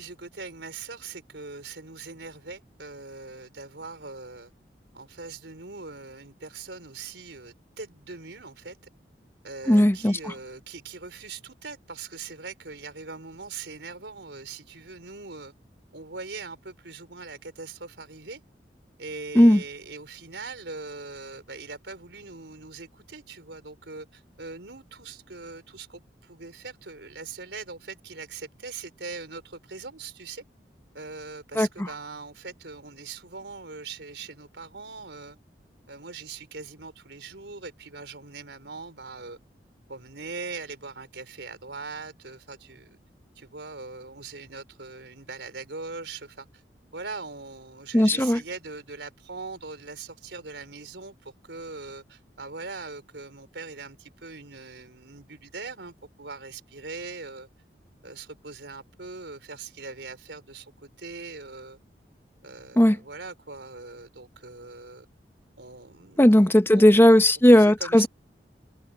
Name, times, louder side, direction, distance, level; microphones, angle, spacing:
voice 1, 0.0-4.5 4.9-8.8 9.4-15.5 15.9-18.4 19.0-30.4 30.9-35.4 35.9-39.4 39.9-43.0 43.4-46.5 46.9-57.5 58.0-60.7 61.0-61.8 62.4-65.1 65.6-67.0 67.5-68.1, right 4 dB, 85° right, 4.0 m, -41 dB
voice 2, 9.7-10.2 19.3-19.6 31.6-31.7 47.9-48.4 62.8-63.0 66.2-68.1, equal, 15° left, 1.0 m, -16 dB
head